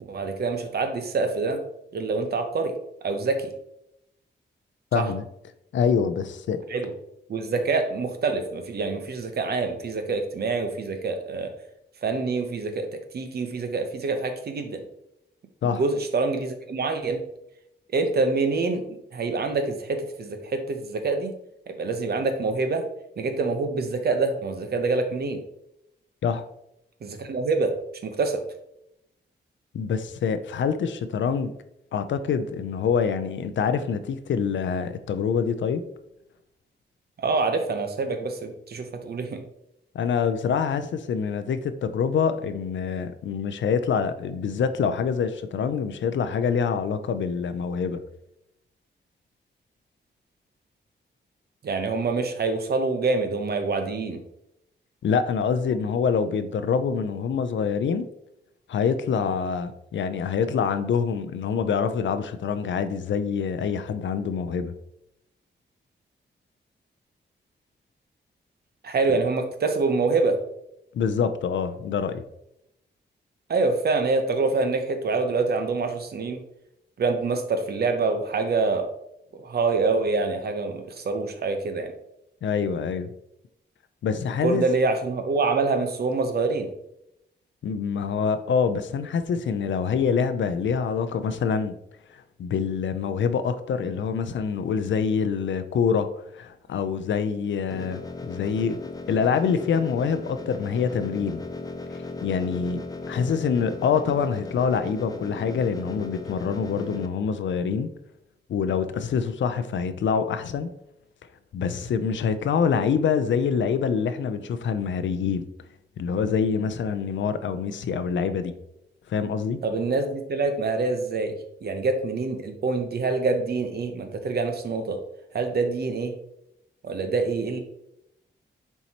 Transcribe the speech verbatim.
وبعد كده مش هتعدي السقف ده غير لو انت عبقري او ذكي. صح. فاهمك، ايوه بس. حلو. والذكاء مختلف، ما في يعني مفيش ذكاء عام، في ذكاء اجتماعي وفي ذكاء آه، فني وفي ذكاء تكتيكي وفي ذكاء في ذكاء في حاجات كتير جدا. جزء صح. الشطرنج ليه ذكاء معين. انت منين هيبقى عندك الز- حته في الذكاء حته الذكاء دي؟ هيبقى لازم يبقى عندك موهبه انك انت موهوب بالذكاء ده. ما هو الذكاء ده جالك منين؟ صح. الذكاء موهبه مش مكتسب. بس في حالة الشطرنج اعتقد ان هو يعني انت عارف نتيجة ال- التجربة دي طيب. اه عارفها، انا سايبك بس تشوف هتقول ايه. انا بصراحة حاسس ان نتيجة التجربة ان مش هيطلع، بالذات لو حاجة زي الشطرنج مش هيطلع حاجة ليها علاقة بالموهبة. يعني هم مش هيوصلوا جامد، هم هيبقوا عاديين. لا انا قصدي ان هو لو بيتدربوا من وهم صغيرين هيطلع، يعني هيطلع عندهم ان هم بيعرفوا يلعبوا الشطرنج عادي زي اي حد عنده موهبة. حلو، يعني هم اكتسبوا الموهبه. بالظبط، اه ده رأيي. ايوه فعلا، هي التجربه فعلا نجحت وعيالة دلوقتي عندهم 10 سنين جراند ماستر في اللعبه وحاجه هاي قوي، يعني حاجه ما بيخسروش حاجه كده يعني. ايوه ايوه. بس كل ده حاسس. ليه؟ عشان هو عملها من هم صغيرين. ما هو اه بس انا حاسس ان لو هي لعبة ليها علاقة مثلا بالموهبة اكتر، اللي هو مثلا نقول زي الكورة او زي زي الالعاب اللي فيها مواهب اكتر ما هي تمرين، يعني حاسس ان اه طبعا هيطلعوا لعيبة وكل حاجة لان هم بيتمرنوا برضو من هم صغيرين، ولو اتأسسوا صح فهيطلعوا احسن. بس مش هيطلعوا لعيبة زي اللعيبة اللي احنا بنشوفها المهاريين، اللي هو زي مثلا نيمار او ميسي او اللعيبة دي. فاهم قصدي؟ طب الناس دي طلعت مهاريه ازاي؟ يعني جت منين البوينت دي؟ هل جت دي ان ايه؟ ما انت ترجع نفس النقطه، هل ده دي ان ايه ولا ده ايه ال؟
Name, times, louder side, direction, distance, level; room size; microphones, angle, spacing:
voice 1, 0.0-1.6 1.9-2.7 3.0-3.5 4.9-5.1 6.7-6.9 7.3-11.5 12.0-14.8 15.6-17.2 17.9-21.3 21.7-22.8 23.2-25.4 27.0-27.7 28.0-28.4 37.2-39.4 51.6-54.2 68.8-70.4 73.5-76.4 77.0-78.9 79.3-81.9 84.4-86.7 119.6-121.3 121.6-125.0 125.3-126.2 126.8-127.6, right 3 dB, 60° right, 0.9 m, -26 dB
voice 2, 4.9-5.2 5.7-6.6 15.6-15.8 26.2-26.4 29.7-31.5 31.9-35.8 39.9-48.0 55.0-58.1 58.7-64.7 70.9-72.2 82.4-83.1 84.0-84.6 87.6-91.7 92.4-96.1 96.3-98.8 99.1-101.4 102.2-102.8 103.1-107.9 108.5-110.7 111.5-115.5 116.0-118.5 119.1-119.6, left 6 dB, 85° left, 0.5 m, -25 dB
sound 1, 97.7-107.1, left 3 dB, 20° left, 0.5 m, -37 dB
6.9 x 4.6 x 2.9 m
wide cardioid pair, 145°, 19 cm